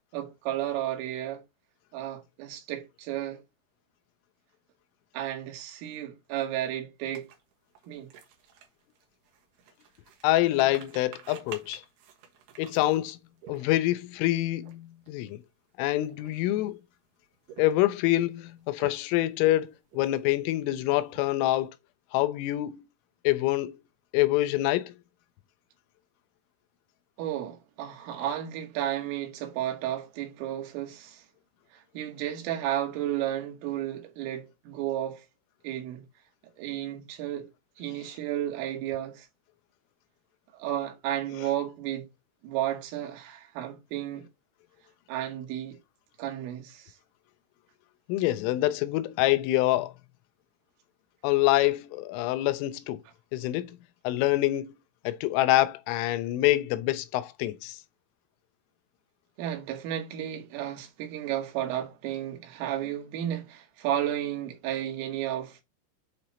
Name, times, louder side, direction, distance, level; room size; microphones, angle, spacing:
voice 1, 0.1-1.4 1.9-3.4 5.1-7.3 7.9-8.1 27.2-31.2 31.7-35.3 35.6-36.0 36.6-37.5 37.8-39.3 40.5-42.1 42.4-44.3 45.1-45.8 46.2-47.0 59.4-65.6, right 12 dB, 85° right, 3.8 m, -33 dB
sound 1, 7.1-14.0 14.6-14.7 15.0-15.2 15.9-16.7 17.3-18.1 18.6-19.3 19.9-20.5 20.8-21.6, right 7 dB, 65° right, 2.9 m, -50 dB
voice 2, 10.2-11.8 12.6-13.2 13.5-15.4 15.8-16.8 17.6-21.7 22.1-22.8 23.2-23.8 24.1-24.9 48.1-49.9 51.2-53.0 53.3-53.8 54.0-54.7 55.1-57.8, left 16 dB, 85° left, 3.2 m, -26 dB
8.7 x 3.0 x 4.1 m
omnidirectional pair, 5.7 m